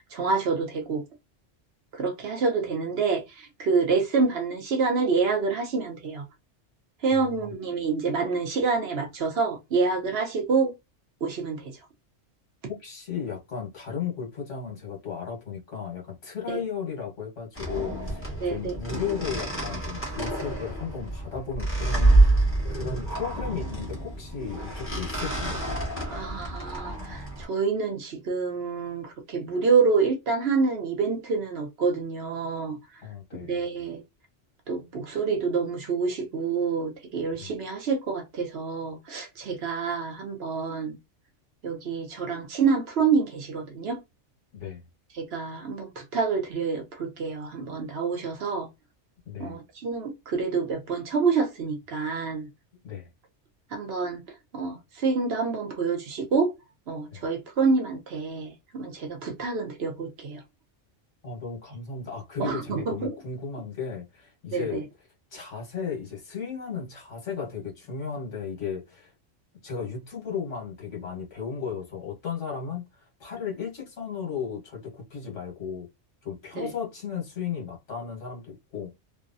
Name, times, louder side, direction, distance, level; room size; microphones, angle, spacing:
voice 1, 0.1-1.0 1.9-6.2 7.0-10.7 11.2-11.7 16.5-16.6 18.4-18.7 26.1-32.8 33.5-34.0 34.7-41.0 41.6-44.0 45.1-48.7 49.4-52.5 53.7-54.2 54.5-56.5 56.9-60.4 62.4-63.2 64.5-64.8 76.6-76.7, right 4 dB, 65° right, 0.9 m, -27 dB
voice 2, 7.1-7.5 12.7-22.3 22.7-25.6 33.0-33.6 37.4-37.5 44.5-44.8 49.3-49.6 52.8-53.1 57.1-57.2 61.2-64.8 65.3-69.1 69.6-72.8 73.2-75.9 76.2-78.9, left 6 dB, 75° left, 1.6 m, -35 dB
sound 1, 17.5-27.4, right 2 dB, 10° left, 1.2 m, -27 dB
3.2 x 2.2 x 2.5 m
omnidirectional pair, 1.2 m